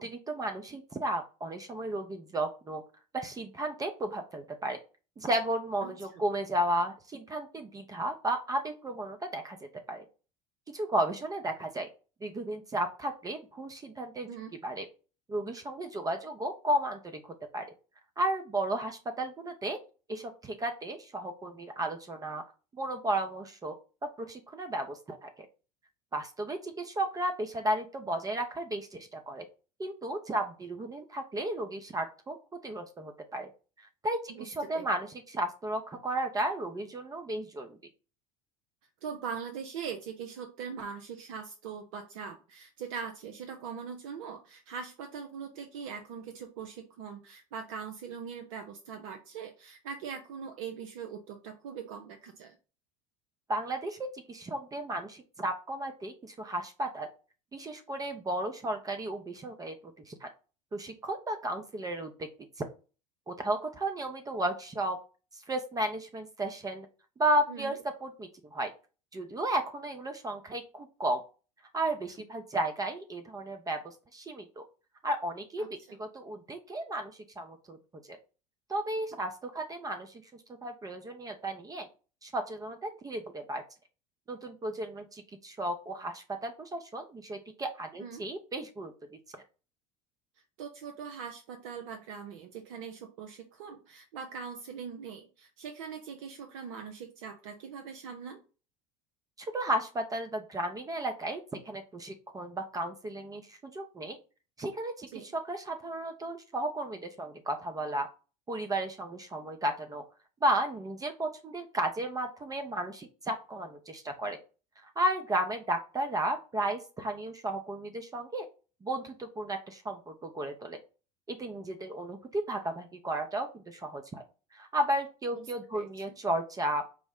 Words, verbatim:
অতিরিক্ত মানসিক চাপ অনেক সময় রোগীর যত্ন বা সিদ্ধান্তে প্রভাব ফেলতে পারে। যেমন মনোযোগ আচ্ছা। কমে যাওয়া, সিদ্ধান্তে দ্বিধা বা আবেগপ্রবণতা দেখা যেতে পারে। কিছু গবেষণায় দেখা যায় দীর্ঘদিন চাপ থাকলে ভুল সিদ্ধান্তের হুম। ঝুঁকি বাড়ে, রোগীর সঙ্গে যোগাযোগও কম আন্তরিক হতে পারে। আর বড় হাসপাতালগুলোতে এসব ঠেকাতে সহকর্মীর আলোচনা, মনোপরামর্শ বা প্রশিক্ষণের ব্যবস্থা থাকে। বাস্তবে চিকিৎসকরা পেশাদারিত্ব বজায় রাখার বেশ চেষ্টা করে, কিন্তু চাপ দীর্ঘদিন থাকলে রোগীর স্বার্থ ক্ষতিগ্রস্ত হতে পারে। তাই বুঝতে চিকিৎসকদের পেরেছি। মানসিক স্বাস্থ্য রক্ষা করাটা রোগীর জন্য বেশ জরুরি। তো বাংলাদেশে চিকিৎসকদের মানসিক স্বাস্থ্য বা চাপ যেটা আছে সেটা কমানোর জন্য হাসপাতালগুলোতে কি এখন কিছু প্রশিক্ষণ বা কাউন্সিলিং এর ব্যবস্থা বাড়ছে, নাকি এখনো এই বিষয়ে উদ্যোগটা খুবই কম দেখা যায়? বাংলাদেশে চিকিৎসকদের মানসিক চাপ কমাতে কিছু হাসপাতাল, বিশেষ করে বড় সরকারি ও বেসরকারি প্রতিষ্ঠান, প্রশিক্ষণ বা কাউন্সিলরের উদ্যোগ নিচ্ছে। কোথাও কোথাও নিয়মিত ওয়ার্কশপ, স্ট্রেস ম্যানেজমেন্ট সেশন বা হুম। পিয়ার সাপোর্ট মিটিং হয়, যদিও এখনো এগুলোর সংখ্যাই খুব কম। আর বেশিরভাগ জায়গায় এ ধরনের ব্যবস্থা সীমিত, আর অনেকেই আচ্ছা। ব্যক্তিগত উদ্যোগে মানসিক সামর্থ্য খোঁজে। তবে স্বাস্থ্য খাতে মানসিক সুস্থতার প্রয়োজনীয়তা নিয়ে সচেতনতা ধীরে ধীরে বাড়ছে। নতুন প্রজন্মের চিকিৎসক ও হাসপাতাল প্রশাসন বিষয়টিকে আগের হুম। চেয়ে বেশ গুরুত্ব দিচ্ছেন। তো ছোট হাসপাতাল বা গ্রামে যেখানে এসব প্রশিক্ষণ বা কাউন্সিলিং নেই, সেখানে চিকিৎসকরা মানসিক চাপটা কিভাবে সামলান? ছোট হাসপাতাল বা গ্রামীণ এলাকায় যেখানে প্রশিক্ষণ বা কাউন্সিলিং এর সুযোগ নেই, সেখানে জি। চিকিৎসকরা সাধারণত সহকর্মীদের সঙ্গে কথা বলা, পরিবারের সঙ্গে সময় কাটানো বা নিজের পছন্দের কাজের মাধ্যমে মানসিক চাপ কমানোর চেষ্টা করে। আর গ্রামের ডাক্তাররা প্রায় স্থানীয় সহকর্মীদের সঙ্গে বন্ধুত্বপূর্ণ একটা সম্পর্ক গড়ে তোলে। এতে নিজেদের অনুভূতি ভাগাভাগি করাটাও কিন্তু সহজ হয়। আবার কেউ কেউ বুঝতে পেরেছি। ধর্মীয় চর্চা,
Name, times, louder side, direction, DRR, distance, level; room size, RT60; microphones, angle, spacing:
voice 1, 0.0-2.8 3.1-4.8 5.2-9.6 9.9-10.0 10.7-11.9 12.2-14.3 14.6-14.9 15.3-17.7 18.2-19.8 20.1-22.4 22.8-23.8 24.2-25.5 26.1-29.4 29.8-32.4 32.6-33.5 34.0-37.8 53.5-57.1 57.5-59.8 60.1-60.3 60.7-62.3 63.3-65.0 65.3-66.9 67.2-68.7 69.1-71.2 71.7-74.6 75.0-75.7 76.0-77.8 78.1-78.2 78.7-80.1 80.5-81.9 82.2-83.6 84.3-88.9 99.4-104.2 104.6-108.1 108.5-110.0 110.4-114.4 115.0-118.5 118.8-120.8 121.3-124.2 124.5-126.8, right 1 dB, 20° right, 6 dB, 0.5 m, -34 dB
voice 2, 5.8-6.2 14.3-14.5 34.3-34.9 39.0-52.5 67.5-67.8 75.6-76.0 88.0-88.3 90.6-98.4 105.1-105.3 125.3-125.9, right 6 dB, 70° right, 6 dB, 0.5 m, -42 dB
4.7 x 2.0 x 3.5 m, 0.35 s
hypercardioid pair, 75°, 18 cm